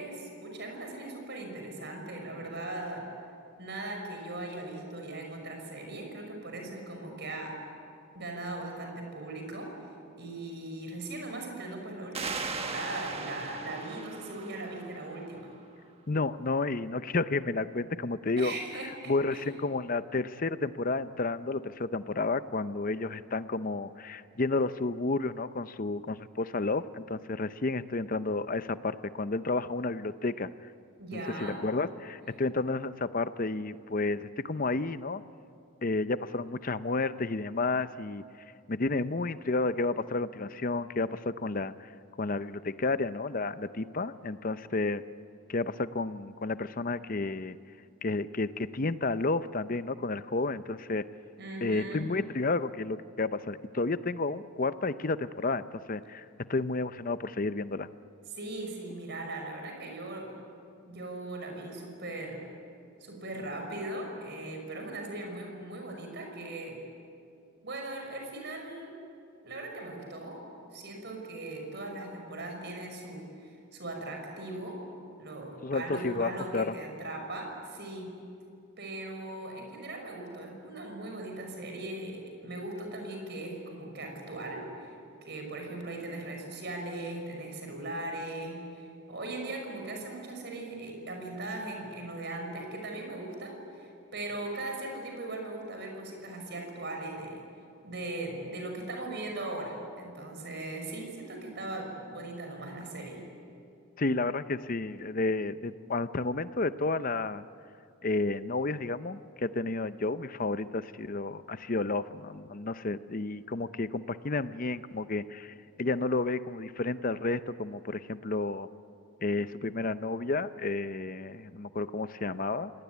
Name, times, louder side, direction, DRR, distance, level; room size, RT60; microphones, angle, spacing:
voice 1, 0.0-3.1 3.6-7.6 8.1-9.7 10.2-15.5 18.4-19.5 31.0-31.6 51.4-52.1 58.3-60.4 60.9-62.4 63.0-66.8 67.6-69.0 69.4-70.4 70.7-74.8 75.2-78.2 78.8-84.9 85.2-97.4 97.8-103.2, right 2 dB, 50° right, 3 dB, 5.8 m, -39 dB
sound 1, 12.1-15.5, right 4 dB, 25° right, 1.3 m, -38 dB
voice 2, 16.1-18.6 19.1-30.5 31.1-35.2 35.8-38.2 38.7-41.9 42.2-45.0 45.5-47.6 48.0-51.1 51.6-56.2 56.5-57.9 75.6-76.7 104.0-107.5 108.0-118.7 119.2-122.7, left 3 dB, 40° left, 13 dB, 0.6 m, -31 dB
26.5 x 19.0 x 9.5 m, 2.5 s
head